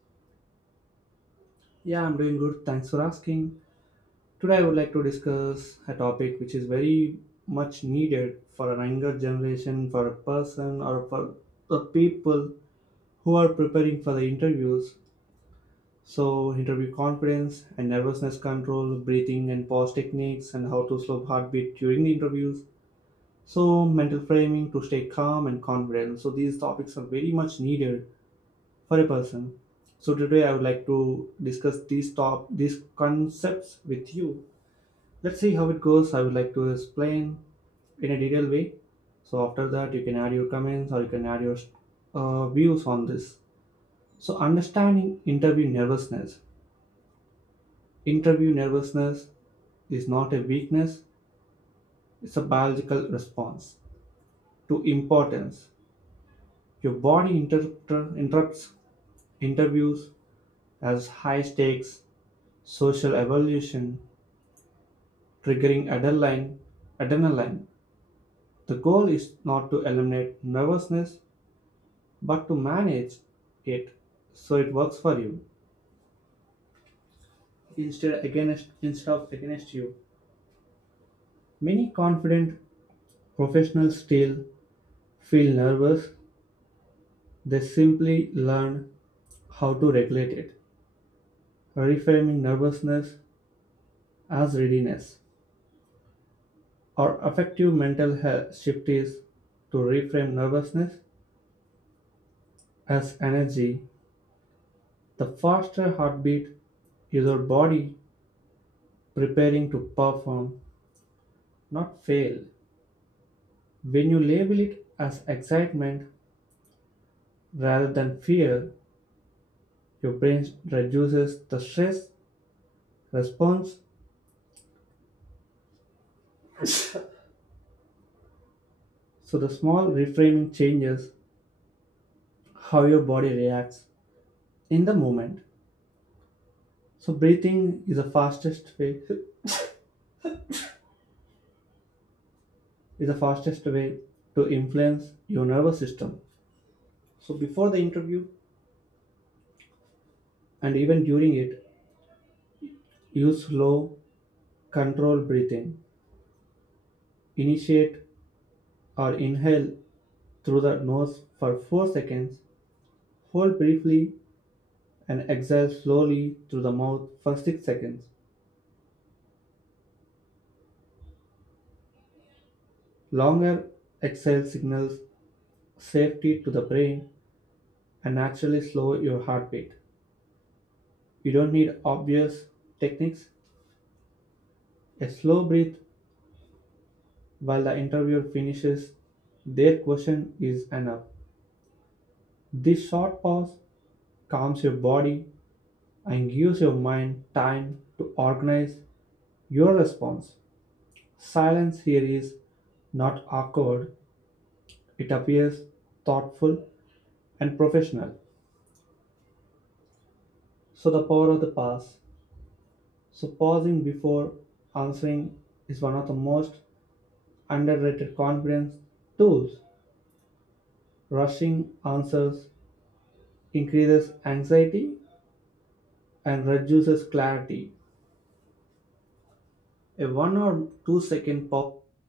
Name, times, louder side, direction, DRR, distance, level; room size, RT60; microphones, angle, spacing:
voice 1, 1.8-3.5 4.4-7.2 7.5-8.3 8.6-11.3 11.7-12.5 13.3-14.8 16.1-22.5 23.5-28.0 28.9-29.5 30.0-34.4 35.2-37.4 38.0-38.7 39.3-41.6 42.1-43.3 44.2-46.3 48.1-49.2 49.9-51.0 52.3-53.7 54.7-55.6 56.8-58.7 59.4-60.0 60.8-62.0 62.7-64.0 65.4-66.5 67.0-67.6 68.7-71.1 72.2-73.0 73.7-73.8 74.4-75.4 77.8-79.9 81.6-82.5 83.4-84.4 85.3-86.1 87.4-88.8 89.5-90.4 91.8-93.1 94.3-95.1 97.0-99.1 99.7-100.9 102.9-103.8 105.2-106.4 107.1-107.9 109.2-110.5 111.7-112.4 113.8-116.0 117.5-118.7 120.0-122.0 123.1-123.7 126.6-127.0 129.3-131.1 132.6-133.6 134.7-135.4 137.1-139.7 140.2-140.7 143.0-143.9 144.4-146.2 147.3-148.2 150.6-151.5 153.1-153.9 154.7-155.7 157.4-158.0 159.0-159.7 160.4-162.3 163.3-164.1 165.1-168.0 173.1-173.6 174.0-174.9 175.8-177.0 178.0-179.6 181.2-182.4 182.8-183.2 185.0-185.7 187.4-188.9 189.5-191.0 192.5-193.5 194.3-195.2 196.1-198.7 199.5-200.2 201.2-202.3 202.9-203.9 205.1-205.6 206.1-206.6 207.4-208.1 210.8-211.8 213.1-214.3 214.7-215.3 215.7-216.5 217.5-218.7 219.2-219.5 221.1-222.4 223.5-224.9 226.2-227.6 230.0-231.6, right 2 dB, 25° right, 1 dB, 0.4 m, -24 dB
2.9 x 2.5 x 3.4 m, 0.34 s
head